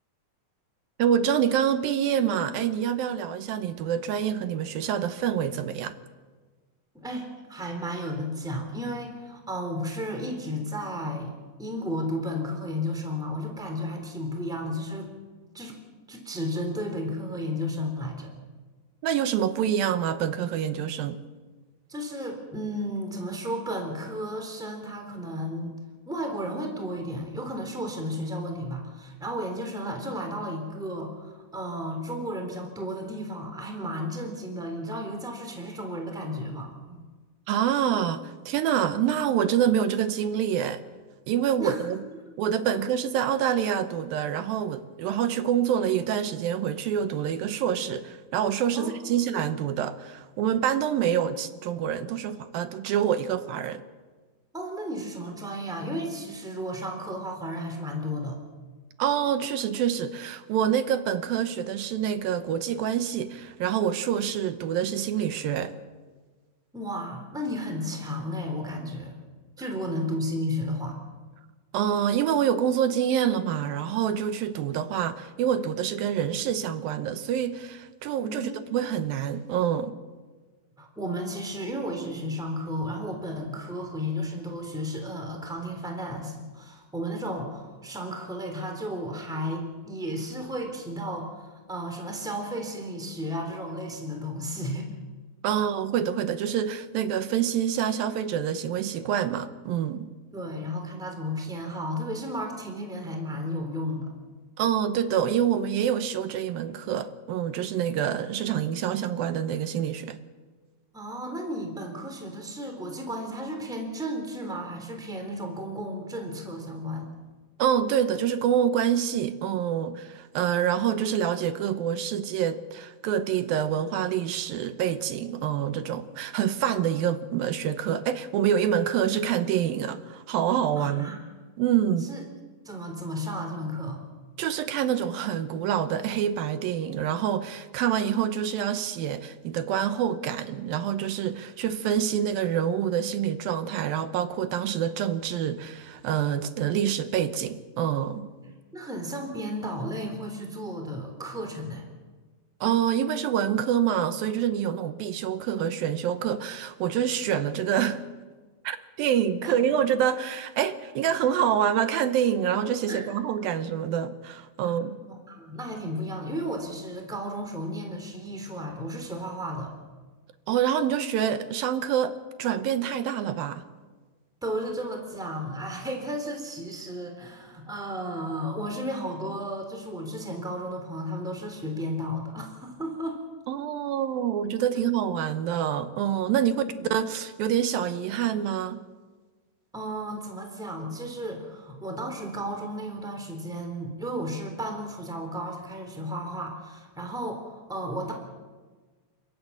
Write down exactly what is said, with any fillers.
哎，我知道你刚刚毕业嘛，哎，你要不要聊一下你读的专业和你们学校的氛围怎么样？哎，还蛮有的讲，因为嗯，我不是一直在英国读本科和研究生嘛，我就感觉还挺不一样的，就是就是就只针对本科和研究生来着。那有什么不一样吗？本科和研究生？就是嗯，怎么说，本科生他可能外国人会多一点，有可能是我选的学校问题吧。然后我研究生来就来到了一个呃中国人比较多的地方，还蛮震惊的。你知道一个教室全是中国人的感觉吗？啊，天呐，那我真的没有这个经历哎，因为我的我的本科是在澳大利亚读的，然后我然后去工作了一段时间，回去又读了一个硕士，然后我硕士在新哦，西兰读的，我们班都没有其中国人，都是华呃，都只有我一个华人。哦，那你是什么专业啊？因为其实如果上课的话，华人还是蛮多的。哦，确实确实，我那个本科学的是那个国际关系，然后我硕士读的是心理学。哇，那你很强哎，我感觉，就如果能读心理学的话。嗯，因为我有工作经验了嘛，然后就去读的话，因为我读的是跟人事相关的，所以就就觉得不会很难。嗯，我们其实因为我一直学商科，然后我本科和研究生都学是呃 accounting finance，我们那种商科类它就还也是会提到呃什么消费心理学啊这种类型的东西。嗯，会的会的，就是那个分析一下消费者的行为习惯嘛。嗯。对，然后看他怎么偏好，特别是 marketing 那边还蛮有用的。嗯，对的，因为我们也有修这一门课，嗯，就是那个市场营销相关的那个心理学。哦，那你本科学的是国际关系，它是偏政治吗？还是偏那种公共政策相关的？嗯，对的，就是公共关系，嗯，呃，然后就是了解各国、世界各地的文化历史背景，嗯，这种很泛的一个呃学科。哎，我们有一门课是看电影啊，好好玩。啊，嗯，是怎么怎么上啊这门课？就是看那种很古老的黑白电影，然后看完以后就是要写你的观后感，然后就是去分析那个人物的心理状态，然后包括当时的政治，呃的历史背景，嗯。那很像编导类会去做的课程呢。哦，因为是文科嘛，所以就是你有那种必修课和选修课，我就选了这个电影课，因为我觉得，哎，应该很好玩嘛，看电影，然后就写写观后感什么的，嗯。哦，那还挺不一样的，因为我其实高中时候念的是艺术来的，我是学画画的，哦，然后你就学商科，转变太大了吧？都是这么讲。哎，但是其实，呃，我身边好多就是我之前高中的朋友，他们都是学编导的。哦，我觉得挺好玩的，嗯，那你会觉得有点小遗憾吗？嗯，怎么讲？就是我当时高中那一段时间，因为我是半路出家，我高二才开始学画画，然后呃，我当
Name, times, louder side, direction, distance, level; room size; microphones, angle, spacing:
voice 1, 1.0-5.9 19.0-21.2 37.5-40.8 41.3-42.0 42.4-53.8 59.0-65.7 71.7-80.0 95.4-100.1 104.6-110.2 117.6-131.2 131.6-132.1 134.4-148.3 152.6-158.0 158.6-165.0 170.5-173.6 183.5-186.6 186.9-188.8, right 9 dB, 80° right, 2.7 m, -26 dB
voice 2, 6.9-11.3 11.6-15.1 15.5-15.8 16.1-18.3 21.9-25.7 26.0-37.0 41.6-41.8 48.7-49.2 54.5-58.4 66.7-69.2 69.6-71.0 78.2-78.6 80.8-94.9 100.3-104.1 110.9-117.1 130.8-131.2 132.1-132.2 132.6-134.0 148.4-151.8 159.4-159.6 162.9-163.1 164.6-169.7 174.4-183.2 186.5-186.9 189.7-198.1, equal, ahead, 3.1 m, -33 dB
29.5 x 12.5 x 8.6 m
omnidirectional pair, 4.2 m